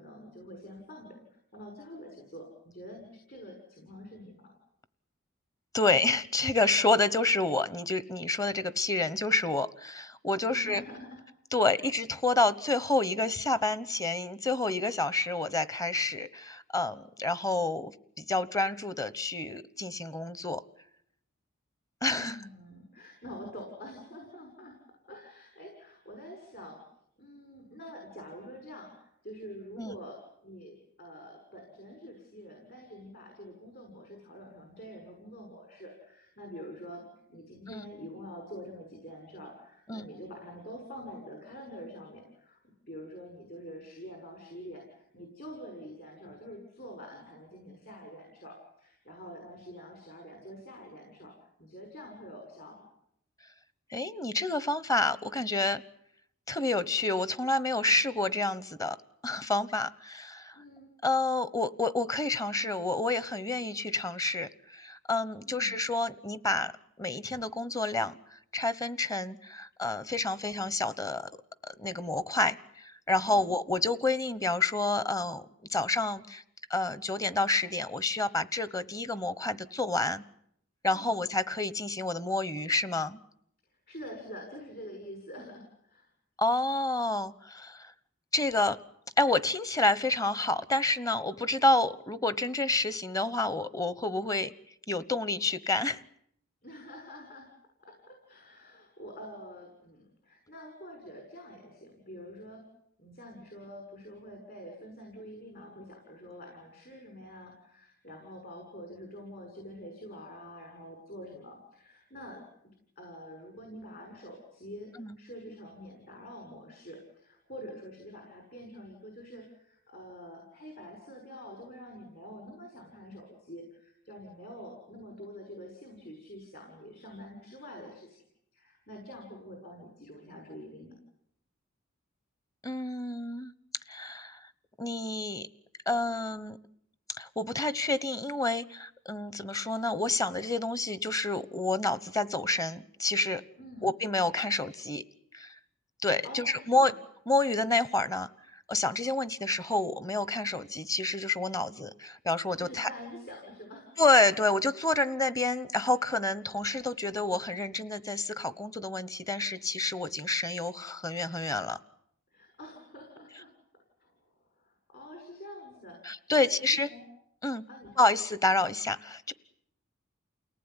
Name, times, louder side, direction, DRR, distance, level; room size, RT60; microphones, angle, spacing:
voice 1, 0.0-4.5 10.5-11.2 11.7-11.9 22.1-24.7 25.1-26.8 27.2-37.0 37.3-42.6 42.9-51.3 51.6-52.8 60.5-60.9 65.4-65.7 73.3-73.5 80.9-81.1 83.7-86.1 96.6-97.5 97.8-102.6 103.0-112.4 113.0-114.9 115.2-128.2 128.5-130.9 143.6-143.9 146.2-146.9 152.6-154.0 162.3-163.5 164.0-167.0 167.7-168.0, equal, 50° left, 3 dB, 6.7 m, -46 dB
voice 2, 5.7-10.8 11.5-20.6 22.0-22.4 29.8-29.9 37.7-37.9 39.9-40.1 53.9-55.8 56.5-59.0 59.2-60.5 61.0-66.7 67.0-71.3 71.8-76.4 76.7-80.2 80.8-83.2 86.4-87.9 88.3-88.8 89.2-94.5 94.9-96.0 115.0-115.2 132.6-133.5 133.9-134.5 134.8-135.5 135.9-136.6 137.2-143.4 143.8-145.0 145.3-145.6 146.0-146.9 147.3-152.9 154.0-161.8 166.0-166.9 167.4-167.6 168.0-169.3, left 2 dB, 20° left, 16 dB, 1.0 m, -29 dB
29.5 x 19.0 x 9.9 m, 0.72 s
head